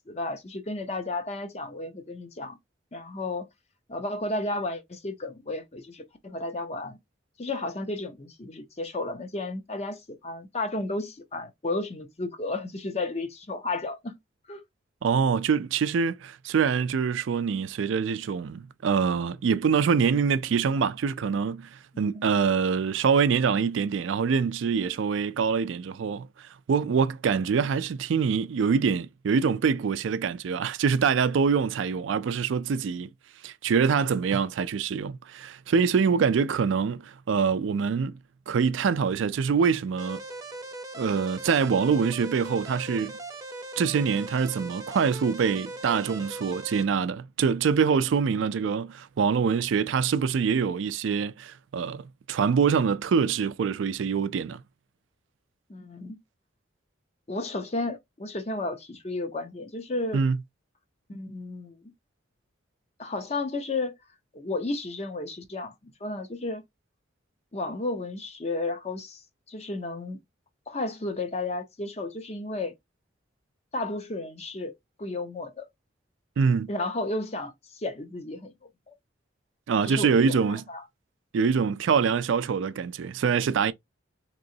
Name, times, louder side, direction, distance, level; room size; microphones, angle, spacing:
voice 1, 0.1-2.6 2.9-3.5 3.9-7.0 7.4-14.2 14.5-14.6 21.9-22.1 55.7-56.2 57.3-60.2 61.1-61.9 63.0-64.0 64.3-66.6 67.5-69.2 69.5-70.2 70.7-72.7 73.7-74.7 75.0-75.7 76.7-78.5 78.9-79.0 79.8-80.8, left 2 dB, 35° left, 0.6 m, -33 dB
voice 2, 15.0-33.1 33.4-38.2 38.5-40.2 40.9-43.1 43.8-54.6 60.1-60.4 76.4-76.7 79.7-80.6 81.3-83.7, right 6 dB, 75° right, 0.4 m, -25 dB
sound 1, 40.0-46.8, right 2 dB, 20° right, 0.5 m, -39 dB
3.7 x 3.0 x 2.6 m
head